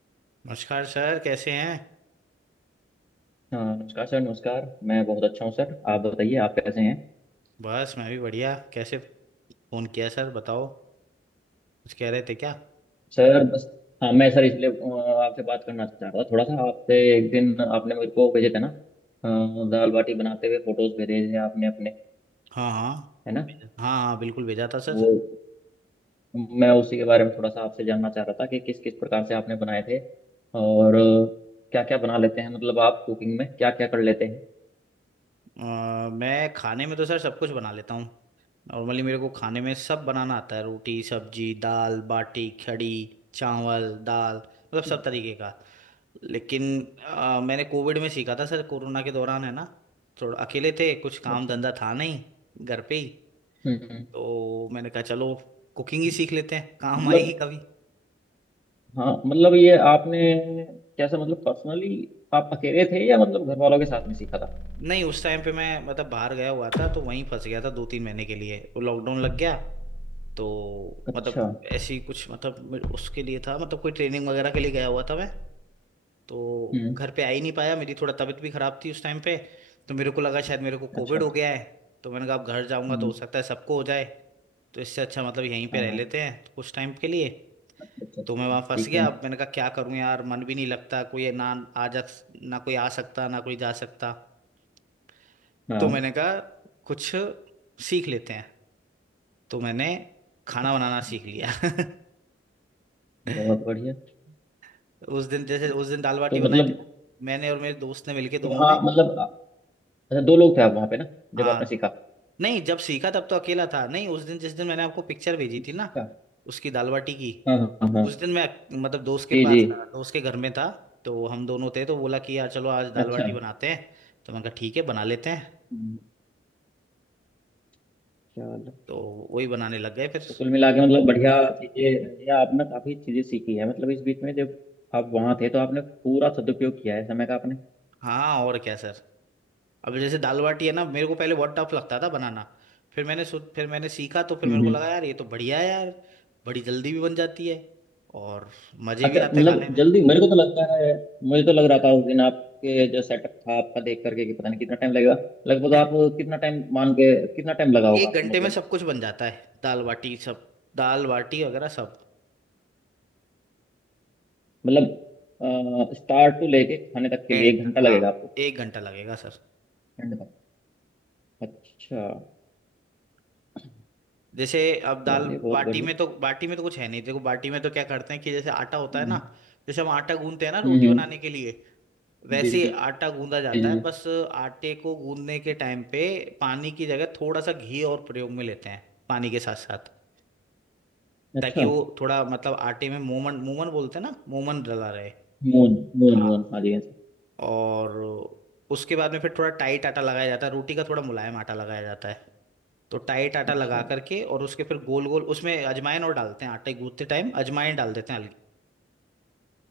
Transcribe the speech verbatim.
नमस्कार सर, कैसे हैं। हाँ, नमस्कार सर। नमस्कार। मैं बहुत अच्छा हूँ सर। आप बताइए, आप कैसे हैं? बस मैं भी बढ़िया। कैसे फ़ोन किया सर, बताओ। कुछ कह रहे थे क्या। सर बस, हाँ मैं सर इसलिए अ, आपसे बात करना चाह रहा था थोड़ा सा आपसे। एक दिन आपने मेरे को भेजे थे ना, अ, दाल बाटी बनाते हुए फोटोज भेजे थे आपने अपने, हाँ हाँ। है ना? हाँ हाँ, बिल्कुल भेजा था सर। वो मैं उसी के बारे में थोड़ा सा आपसे जानना चाह रहा था कि किस किस प्रकार से आपने बनाए थे, और क्या क्या बना लेते हैं, मतलब आप कुकिंग में क्या क्या कर लेते हैं? अ, मैं खाने में तो सर सब कुछ बना लेता हूँ। नॉर्मली मेरे को खाने में सब बनाना आता है, रोटी सब्जी दाल बाटी खड़ी चावल दाल, मतलब सब तरीके का। लेकिन अ, मैंने कोविड में सीखा था सर, कोरोना के दौरान है ना। थोड़ा अकेले थे, कुछ काम अच्छा। धंधा था नहीं, घर पे ही। हम्म हम्म। तो मैंने कहा चलो कुकिंग ही सीख लेते हैं, काम आएगी मतलब, कभी। हाँ मतलब ये आपने कैसा, मतलब पर्सनली आप अकेले थे या मतलब घर वालों के साथ में सीखा था? नहीं, उस टाइम पे मैं मतलब बाहर गया हुआ था, तो वहीं फंस गया था दो तीन महीने के लिए, वो लॉकडाउन लग गया। तो अच्छा। मतलब ऐसी कुछ मतलब मेरे- उसके लिए था, मतलब कोई ट्रेनिंग वगैरह के लिए गया हुआ था मैं। तो हम्म। घर पे आ ही नहीं पाया, मेरी थोड़ा तबीयत भी ख़राब थी उस टाइम पे। तो मेरे को लगा शायद मेरे को कोविड अच्छा। हो गया है। तो मैंने कहा अब घर जाऊंगा तो हो हम्म। सकता है सबको हो जाए। तो इससे अच्छा मतलब यहीं पे हाँ रह हाँ। लेते हैं कुछ टाइम के लिए। अच्छा तो मैं अच्छा, वहाँ फंस ठीक है। गया, अब मैंने कहा क्या करूँ यार, मन भी नहीं लगता, कोई ना आ जा, ना कोई आ सकता ना कोई जा सकता। तो हाँ। मैंने कहा कुछ सीख लेते हैं। तो मैंने खाना बनाना सीख लिया। बहुत बढ़िया। उस दिन जैसे उस दिन दाल तो बाटी बनाई थी ना, मतलब, मैंने और मेरे दोस्त ने मिलके तो दोनों ने। आप मतलब, अच्छा दो लोग थे आप वहाँ पे ना, जब आपने हाँ। सीखा? नहीं, जब सीखा तब तो अकेला था, नहीं उस दिन जिस दिन मैंने आपको पिक्चर भेजी थी ना, अच्छा। उसकी दाल बाटी की। हाँ हाँ हाँ। उस दिन मैं मतलब दोस्त के जी जी। पास था, दोस्त के घर में था। तो हम दोनों थे, तो बोला कि यार चलो आज दाल अच्छा। बाटी बनाते हैं। तो मैंने कहा ठीक है बना लेते हैं। हम्म, चलो। तो वही बनाने लग गए फिर। तो कुल मिला के मतलब बढ़िया चीजें, या आपने काफी चीजें सीखी है मतलब इस बीच में, जब आप वहाँ थे तो आपने पूरा सदुपयोग किया है समय का आपने। हाँ और क्या सर। अब जैसे दाल बाटी है ना, मेरे को पहले बहुत टफ लगता था बनाना। फिर मैंने सो फिर मैंने सीखा, तो फिर मेरे को हम्म। लगा यार ये तो बढ़िया है यार, बड़ी जल्दी भी बन जाती है और मज़े भी अच्छा, आते हैं खाने मतलब में। जल्दी मेरे को तो लगता है, मुझे तो लग रहा था उस दिन आपके जो सेटअप था आपका देख करके कि पता नहीं कितना टाइम लगेगा। लगभग आप कितना टाइम मान के, कितना टाइम लगा होगा एक आपको घंटे में मतलब? सब कुछ बन जाता है, दाल बाटी सब, दाल बाटी वगैरह सब। मतलब स्टार्ट टू लेके खाने तक के लिए एक एंड घंटा हाँ, लगेगा आपको? एक घंटा लगेगा सर। एंड तक? अच्छा। जैसे अब दाल चलिए बहुत बाटी बढ़िया। में तो बाटी में तो कुछ है नहीं, देखो बाटी में तो क्या करते हैं कि जैसे आटा होता है ना, हम्म जैसे हम आटा गूंदते हैं ना रोटी हम्म। बनाने के लिए, जी वैसे ही जी आटा गूंदा जाता है। जी। बस आटे को गूंदने के टाइम पे पानी की जगह थोड़ा सा घी और प्रयोग में लेते हैं, पानी के साथ साथ, ताकि अच्छा। वो थोड़ा मतलब आटे में मोमन मोमन बोलते हैं ना, मोमन डला रहे। मून मून हाँ। मून, हाँ जी, हाँ जी। और उसके बाद में फिर थोड़ा टाइट आटा लगाया जाता है, रोटी का थोड़ा मुलायम आटा लगाया जाता है। तो टाइट आटा लगा अच्छा। करके और उसके फिर गोल गोल उसमें अजवाइन और डालते हैं, आटे गूंथते टाइम अजवाइन डाल देते हैं हल्की।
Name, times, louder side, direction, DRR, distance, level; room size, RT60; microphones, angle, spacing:
voice 1, 0.4-1.8 7.6-9.0 9.7-10.7 12.0-12.6 22.5-23.0 23.8-25.0 35.6-38.1 38.7-43.1 43.3-44.4 44.7-45.9 46.2-49.7 50.2-52.2 52.6-53.1 54.1-55.4 55.8-57.6 64.8-69.6 70.4-71.4 71.6-75.3 76.3-79.4 79.9-81.7 82.0-84.1 84.7-87.3 88.3-94.2 95.8-96.5 96.9-97.3 97.8-98.5 99.5-100.0 100.5-101.9 103.3-103.5 104.6-104.7 105.1-106.6 107.2-108.8 111.4-111.7 112.4-115.9 116.5-117.3 118.0-120.8 121.0-123.8 124.3-125.5 128.9-130.4 138.0-139.0 139.8-142.4 142.9-145.9 146.5-147.6 148.1-149.7 155.7-155.8 157.9-160.4 160.7-161.9 167.3-167.5 167.8-168.0 168.4-169.4 174.3-179.2 179.7-181.5 182.2-188.8 189.1-189.8 191.4-195.1 196.1-196.3 197.4-198.3 198.7-202.2 202.9-208.3, right 5 dB, 45° right, 16 dB, 0.5 m, -27 dB
voice 2, 3.5-7.0 13.2-13.6 14.0-18.7 19.2-21.9 23.3-23.5 24.9-25.2 26.3-28.7 29.1-30.0 30.5-31.3 31.7-34.4 53.6-54.1 57.0-57.3 58.9-62.1 62.3-64.5 71.1-71.5 76.7-77.0 82.9-83.1 85.7-86.0 88.2-88.3 88.8-89.1 95.7-96.0 103.4-104.0 106.3-106.7 108.4-109.3 110.1-111.1 111.3-111.6 116.0-116.1 117.5-118.1 119.3-119.7 123.0-123.4 125.7-126.0 128.4-128.7 130.4-134.5 134.9-137.6 144.4-144.7 149.0-152.3 152.6-153.2 153.5-155.2 155.5-158.5 164.6-164.9 165.4-168.1 170.0-170.3 171.4-171.5 171.9-172.2 175.1-175.9 178.9-179.2 180.6-181.0 182.3-182.7 183.5-183.8 191.3-191.7 195.4-196.8, equal, 5° left, 11 dB, 0.5 m, -21 dB
sound 1, 63.8-66.4 66.7-68.8 69.2-71.4 71.7-72.4 72.8-74.1 74.5-75.5, equal, 90° left, 1.8 m, -34 dB
18.5 x 6.9 x 9.5 m, 0.87 s
head